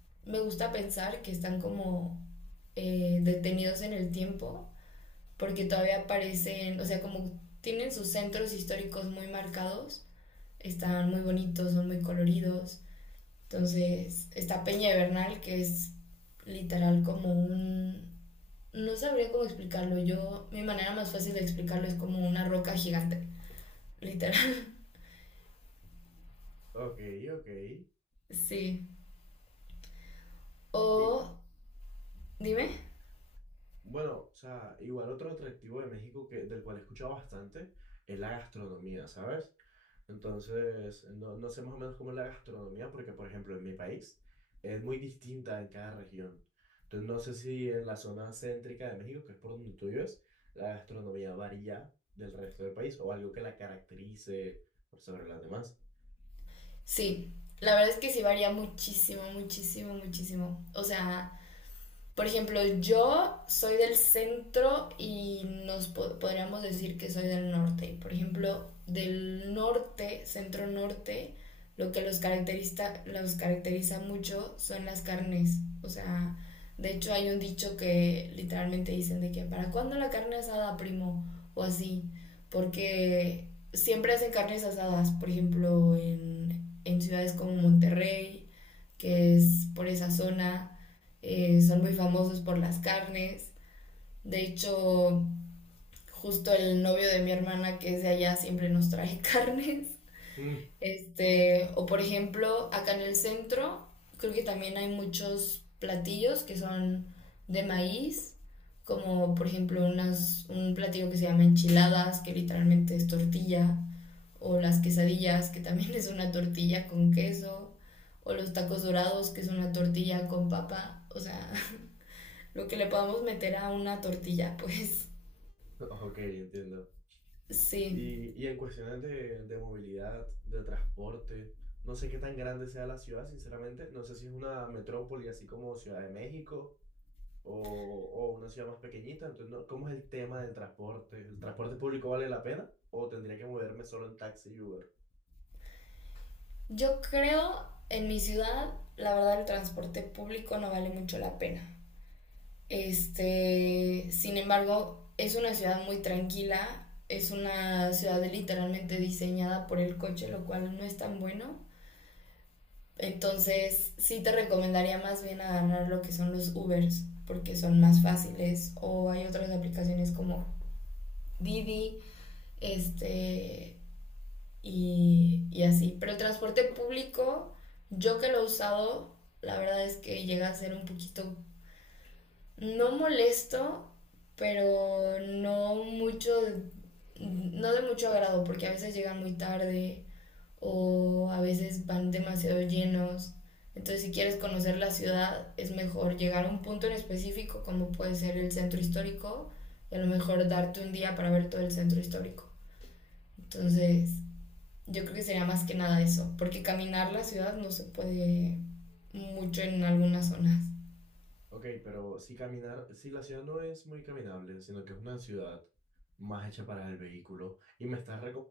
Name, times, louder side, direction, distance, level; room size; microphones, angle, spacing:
voice 1, 0.2-2.3 2.8-4.7 5.4-10.0 10.6-12.8 13.5-16.0 16.5-18.2 18.7-23.6 24.0-25.2 28.3-28.9 30.7-31.3 32.4-32.8 56.9-61.6 62.2-88.5 89.0-90.9 91.2-93.4 94.2-95.6 96.1-100.4 100.8-103.9 104.2-107.1 107.5-108.3 108.9-117.8 118.3-125.1 127.5-128.0 145.7-145.8 146.7-151.8 152.7-161.6 163.0-170.5 171.4-172.3 172.6-173.8 174.6-177.6 177.9-179.1 179.4-181.4 182.6-183.9 184.4-186.8 187.2-190.0 190.6-193.3 193.8-199.5 199.9-202.5 203.5-204.4 204.9-208.9 209.1-210.9, left 3 dB, 30° left, 0.4 m, -31 dB
voice 2, 26.7-27.8 30.9-31.1 33.8-37.6 38.1-44.1 44.6-46.4 46.7-50.1 50.5-51.9 52.2-54.5 55.0-55.7 100.4-100.6 125.8-126.8 127.9-131.5 131.8-136.7 137.4-142.7 142.9-144.8 211.5-215.6 216.2-218.4, equal, 40° right, 0.6 m, -42 dB
3.0 x 2.0 x 2.4 m
head